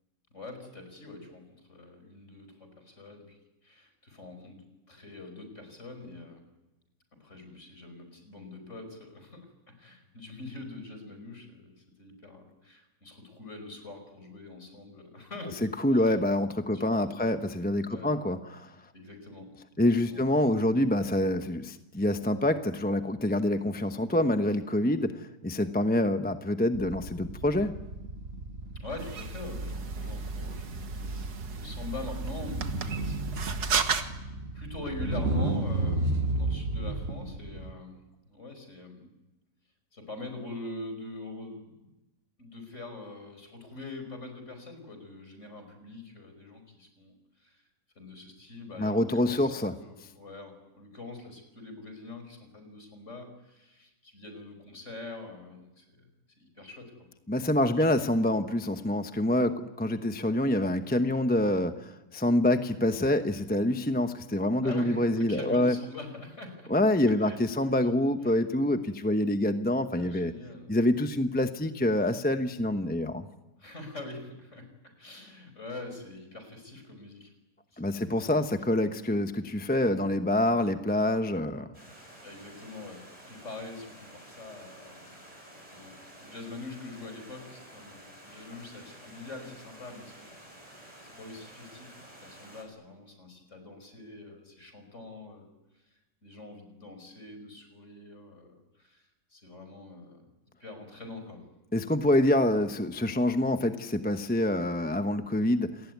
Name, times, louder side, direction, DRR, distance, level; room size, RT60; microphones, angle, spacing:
voice 1, 0.3-3.4 3.6-6.4 7.2-15.6 15.9-16.1 16.7-17.3 17.9-18.2 18.9-20.2 28.7-34.2 34.5-39.1 39.9-41.9 42.4-47.6 48.0-49.6 49.8-56.1 56.4-57.1 64.6-66.7 67.2-67.9 68.2-68.4 69.9-70.7 73.6-77.3 77.7-78.1 78.3-78.4 82.2-85.3 85.7-90.7 91.0-95.5 96.2-100.3 100.6-101.4, left 2 dB, 40° left, 7 dB, 5.5 m, -44 dB
voice 2, 15.6-18.7 19.8-27.7 48.8-50.1 57.3-65.8 66.7-70.3 70.7-73.3 77.8-81.7 101.7-105.8, left 1 dB, 10° left, 8 dB, 0.7 m, -26 dB
sound 1, 26.7-37.7, right 2 dB, 40° right, 1.7 m, -33 dB
unkown from the forest, 29.0-34.0, right 5 dB, 65° right, 2.0 m, -34 dB
Stream, 81.7-92.6, right 1 dB, 20° right, 6.7 m, -51 dB
28.0 x 19.0 x 9.4 m, 1.0 s
omnidirectional pair, 1.9 m